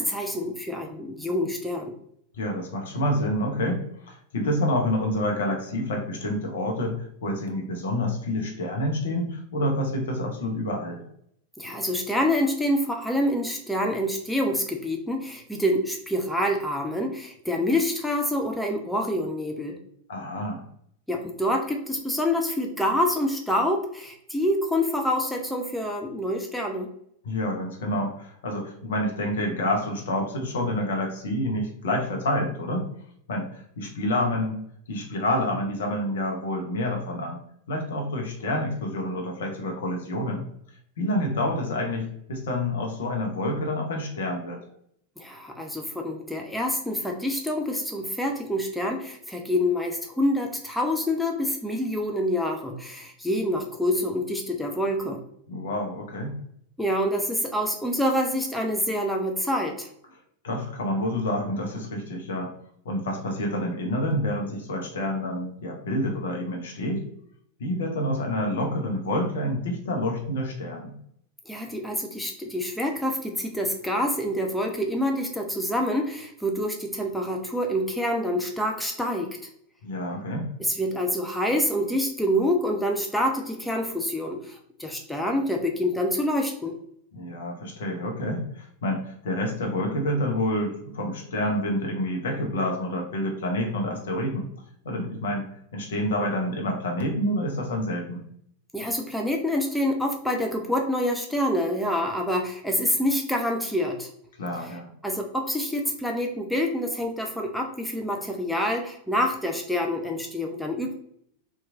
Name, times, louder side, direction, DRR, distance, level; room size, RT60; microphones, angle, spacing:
voice 1, 0.0-1.9 11.6-19.8 21.1-26.9 45.2-55.2 56.8-59.9 71.5-79.3 80.6-86.7 98.7-104.1 105.0-110.9, left 1 dB, 5° left, 2 dB, 0.3 m, -27 dB
voice 2, 2.4-11.0 20.1-20.6 27.2-32.9 33.3-34.6 34.9-37.4 37.7-40.4 41.0-44.6 55.0-55.1 55.5-56.3 60.4-62.5 62.8-67.0 67.6-70.9 79.8-80.5 87.1-94.5 94.8-95.5 95.7-98.2 104.4-104.9, left 1 dB, 60° left, 1 dB, 0.6 m, -28 dB
2.8 x 2.3 x 2.5 m, 0.70 s
figure-of-eight pair, 90°, 0 cm